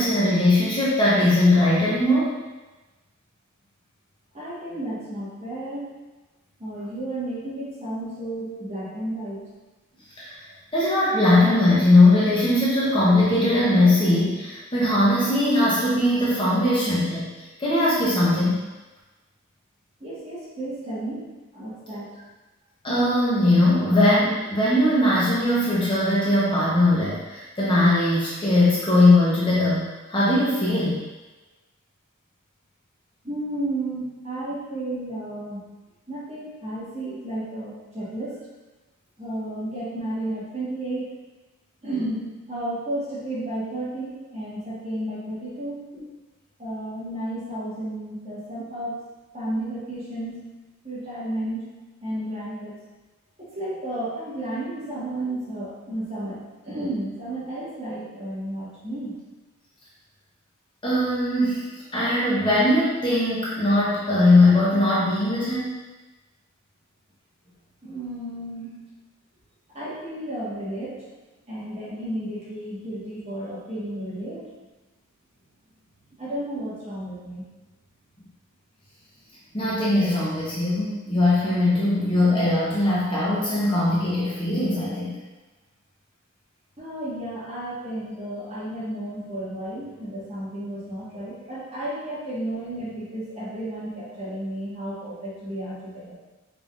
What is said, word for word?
in a relationship that isn't right anymore? I think that's not fair. Uh, you are making it sound so black and white. It's not black and white, you know. Relationships are complicated and messy, but honesty has to be the foundation. Like, can I ask you something? Yes, yes, please tell me. Uh, what's that? Um, you know, when when you imagine your future with your partner, like the marriage, kids, growing old together, how do you feel? Hmm, I feel uh, nothing. I see it like a checklist. Uh, get married at twenty-eight, uh, first a kid by thirty, and second by thirty-two. Uh, nice house in the suburbs, family vacations, retirement, and grandkids. It's like uh, I'm planning someone's uh, someone someone else life and not me. Um, and when you think not, uh, you know, about not being with him, Hmm, I feel uh, relieved and then immediately guilty for uh, feeling relieved. I don't know what's wrong with me. nothing is wrong with you. You are human too. You're allowed to have doubts and complicated feelings, I think. Oh, yeah, I think uh, I have known for a while that something was not right, but I kept ignoring it because everyone kept telling me how perfect we are together.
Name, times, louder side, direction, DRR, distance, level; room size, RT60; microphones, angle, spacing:
voice 1, 0.0-2.3 10.2-10.4 10.7-17.2 17.6-18.6 22.8-31.0 60.8-61.7 61.9-65.8 79.5-85.1, left 1 dB, 25° left, -8 dB, 0.8 m, -20 dB
voice 2, 4.3-6.0 6.6-9.4 20.0-22.1 33.2-35.6 36.1-38.4 39.2-41.2 41.8-45.8 46.6-49.0 49.3-50.5 50.8-51.7 52.0-52.8 53.4-56.4 56.6-59.2 67.8-68.8 69.7-71.1 71.5-74.5 76.2-77.4 86.8-96.1, right 1 dB, 30° right, -9 dB, 1.4 m, -32 dB
5.1 x 3.5 x 2.4 m, 1.1 s
head